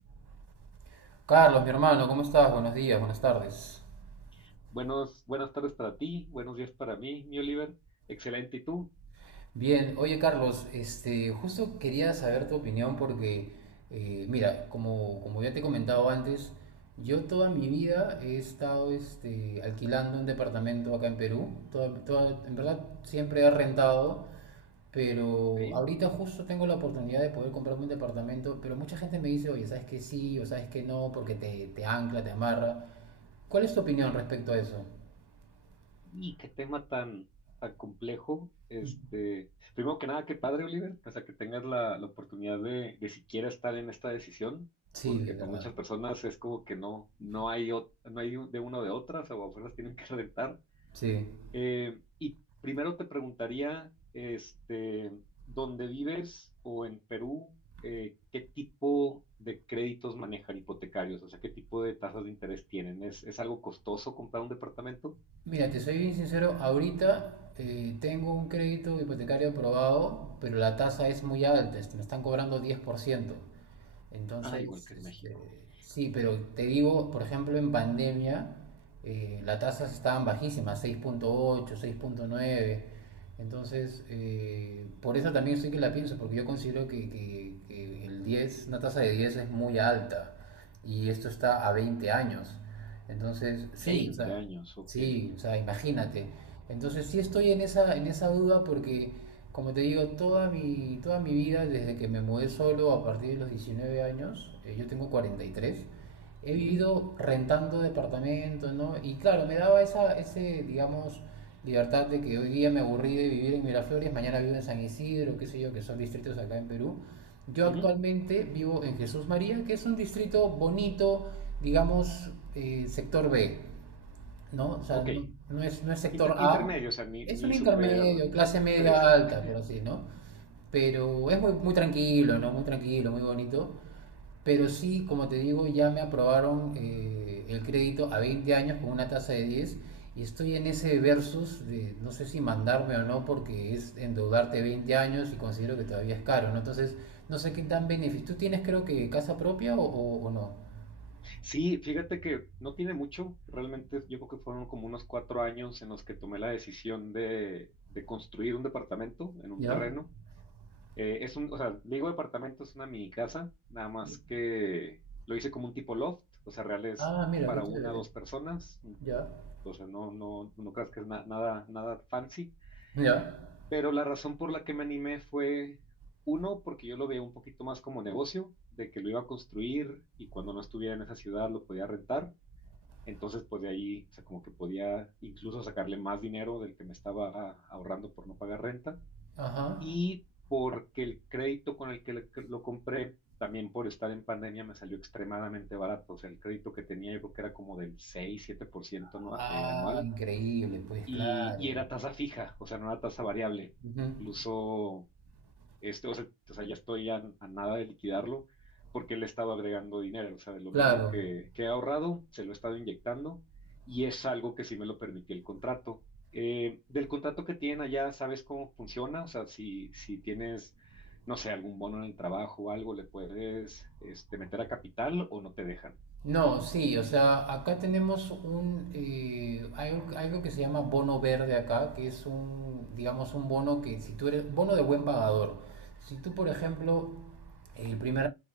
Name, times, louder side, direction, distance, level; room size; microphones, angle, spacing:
voice 1, 0.9-3.8 9.3-24.6 24.9-33.1 33.5-35.0 38.8-39.0 44.9-45.7 51.0-51.5 65.5-73.6 74.1-83.1 83.4-94.4 94.9-124.2 124.5-126.7 127.3-134.1 134.5-150.9 159.6-159.9 164.0-164.1 167.0-168.0 169.0-169.5 172.9-173.6 189.4-189.9 199.4-201.7 204.0-204.4 210.7-211.2 226.2-238.3, right 6 dB, 55° right, 0.5 m, -30 dB
voice 2, 4.4-7.7 8.1-8.9 25.6-25.8 36.1-37.2 37.6-44.7 45.0-50.6 51.5-52.3 52.6-53.9 54.1-55.2 55.5-57.5 57.8-61.4 61.7-65.1 74.4-75.2 75.7-75.8 93.8-95.1 106.5-106.8 117.6-117.9 124.9-125.2 126.4-128.2 128.8-128.9 129.4-129.5 151.2-160.0 161.0-165.0 165.3-166.1 166.5-167.1 167.5-169.0 169.6-173.0 173.7-175.8 176.3-177.3 177.6-178.5 178.8-180.0 180.3-182.3 183.1-189.0 189.8-190.2 190.5-193.1 193.4-200.0 201.1-203.7 204.0-205.0 205.8-208.4 208.9-213.4 213.9-216.0 216.3-225.9, right 1 dB, 10° left, 0.6 m, -37 dB
2.9 x 2.3 x 3.0 m
wide cardioid pair, 80°, 49 cm